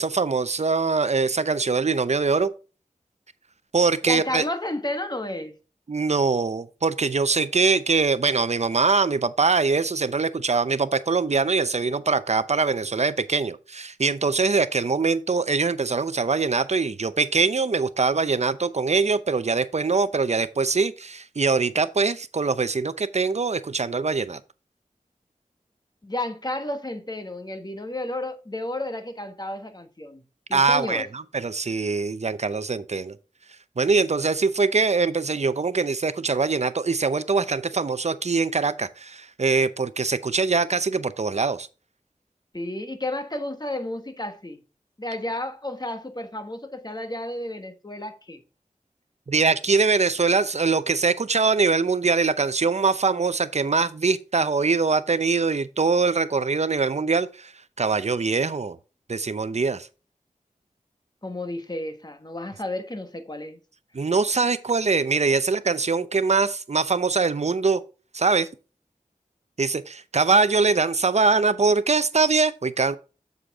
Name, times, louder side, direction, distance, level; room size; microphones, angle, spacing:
voice 1, 0.0-2.5 3.7-4.4 5.9-24.4 30.5-33.2 33.8-41.7 49.3-57.5 57.8-58.8 59.1-59.9 63.9-67.8 68.1-68.5 69.6-73.0, right 4 dB, 55° right, 0.7 m, -23 dB
voice 2, 4.0-5.6 26.0-30.2 30.5-31.1 42.5-44.6 45.0-48.4 61.2-63.6, left 1 dB, 30° left, 1.4 m, -32 dB
7.6 x 6.6 x 3.6 m
wide cardioid pair, 45°, 14 cm